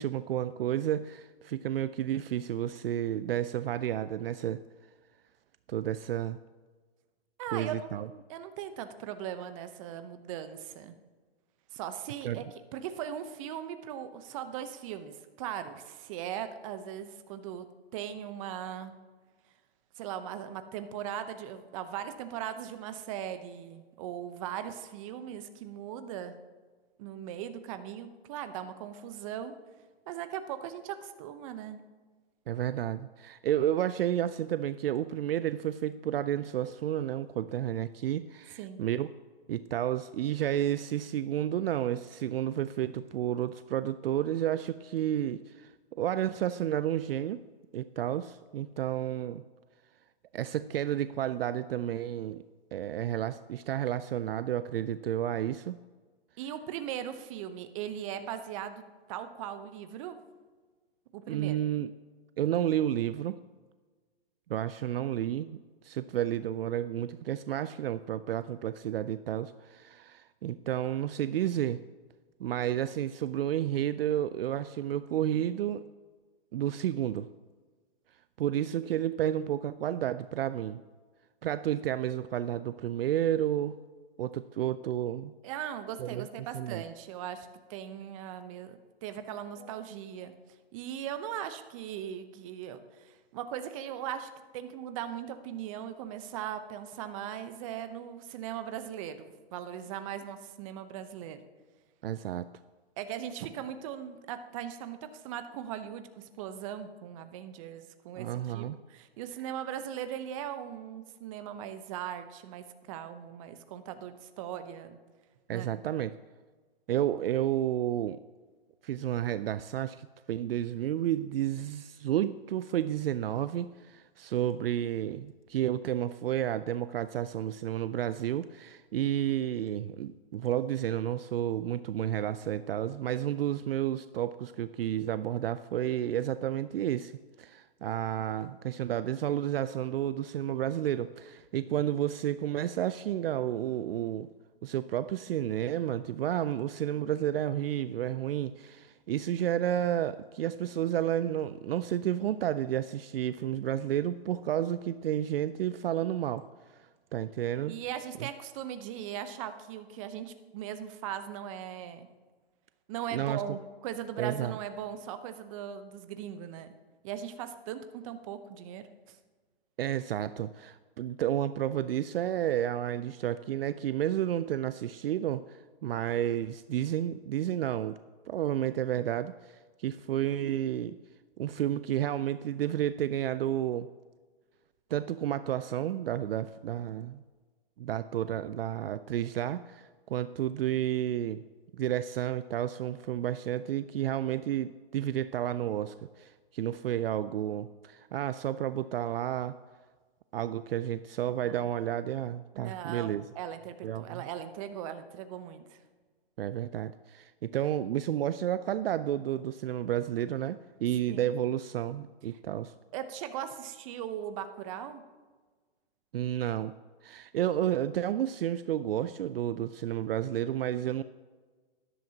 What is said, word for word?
uma com uma coisa, fica meio que difícil você dar essa variada nessa, toda essa Ah, coisa e eu, tal. eu não tenho tanto problema nessa mudança. Só se é que, porque foi um filme pro só dois filmes. Claro, se é às vezes quando tem uma, sei lá, uma, uma temporada de ah, várias temporadas de uma série ou vários filmes que muda no meio do caminho, claro, dá uma confusão, mas daqui a pouco a gente acostuma, né? É verdade. Eu, eu achei assim também que o primeiro ele foi feito por Ariano Suassuna, né? Um conterrâneo aqui, Sim. meu e tal. E já esse segundo não. Esse segundo foi feito por outros produtores. Eu acho que o Ariano Suassuna era um gênio e tal. Então, essa queda de qualidade também é, é rela- está relacionada, eu acredito eu, a isso. E o primeiro filme, ele é baseado tal qual o livro? O primeiro. Hum, eu não li o livro. Eu acho que eu não li. Se eu tiver lido agora é muito criança, mas acho que não, pra- pela complexidade e tal. Então, não sei dizer. Mas, assim, sobre o enredo, eu, eu achei meio corrido do segundo. Por isso que ele perde um pouco a qualidade pra mim. Pra tu, ele tem a mesma qualidade do primeiro, outro, outro, Eu não, gostei, outro gostei pensamento. bastante. Eu acho que tem a me- teve aquela nostalgia. E eu não acho que, que uma coisa que eu acho que tem que mudar muito a opinião e começar a pensar mais é no cinema brasileiro, valorizar mais nosso cinema brasileiro. Exato. É que a gente fica muito, a, a gente está muito acostumado com Hollywood, com explosão, com Avengers, com esse Aham. tipo. E o cinema brasileiro, ele é um cinema mais arte, mais calmo, mais contador de história, né? Exatamente. Eu, eu fiz uma redação, acho que foi em dois mil e dezoito ou foi dezenove, sobre que o tema foi a democratização do cinema no Brasil. E vou logo dizendo, eu não sou muito bom em redação e tal, mas um dos meus tópicos que eu quis abordar foi exatamente esse. A questão da desvalorização do, do cinema brasileiro. E quando você começa a xingar o, o, o seu próprio cinema, tipo, ah, o cinema brasileiro é horrível, é ruim, isso gera que as pessoas elas não, não sentem vontade de assistir filmes brasileiros por causa que tem gente falando mal, tá entendendo? E a gente tem o costume de achar que o que a gente mesmo faz não é não é Não, acho bom, coisa do Brasil não é exato. bom, só coisa do- dos gringos, né? E a gente faz tanto com tão pouco dinheiro. É, exato. Então, uma prova disso é a ainda estou aqui, né? Que mesmo não tendo assistido, mas dizem, dizem não, provavelmente é verdade, que foi um filme que realmente deveria ter ganhado tanto como atuação da, da, da, da atora, da atriz lá, quanto de direção e tal. Foi um filme bastante que realmente deveria estar lá no Oscar. Que não foi algo, ah, só pra botar lá, algo que a gente só vai dar uma olhada e, ah, tá, Não, beleza. ela Foi interpretou, ela, algo- ela entregou, ela entregou muito. É verdade. Então, isso mostra a qualidade do, do, do cinema brasileiro, né? E da Sim. evolução e tal. Eh, Tu chegou a assistir o Bacurau? Não. Eu, eu, eu tenho alguns filmes que eu gosto do, do cinema brasileiro, mas eu não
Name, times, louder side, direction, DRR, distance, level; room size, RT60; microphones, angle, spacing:
voice 1, 0.0-4.6 5.7-6.4 7.5-8.1 12.2-12.4 32.5-39.1 39.5-45.7 46.0-47.4 47.7-49.4 50.3-52.4 52.7-55.8 61.3-61.9 62.4-63.4 64.5-71.8 72.4-75.8 76.5-77.3 78.4-80.8 81.4-83.8 84.2-85.3 86.0-86.3 86.5-86.8 102.0-102.4 108.2-108.8 115.5-116.1 116.9-118.2 118.8-137.1 137.4-144.3 144.6-156.4 157.1-157.8 158.2-158.3 163.1-163.4 164.2-164.6 169.8-178.0 178.3-181.0 181.4-183.9 184.9-187.2 187.8-191.4 191.8-199.5 200.3-203.3 203.8-204.3 206.4-212.7 216.1-216.7 217.0-221.0, right 11 dB, 65° right, 14 dB, 0.4 m, -31 dB
voice 2, 7.4-10.9 11.7-17.7 17.9-19.0 20.0-26.3 27.0-29.6 30.1-31.8 38.6-38.8 56.4-58.8 59.1-60.2 61.1-61.6 85.4-90.3 90.7-101.4 103.0-108.3 108.5-115.0 115.5-115.7 157.7-162.1 162.9-166.7 167.0-169.2 201.4-201.5 202.5-205.8 211.1-211.3 212.9-215.0, right 10 dB, 30° right, 10 dB, 0.8 m, -39 dB
13.0 x 11.0 x 2.8 m, 1.4 s
hypercardioid pair, 140°, 31 cm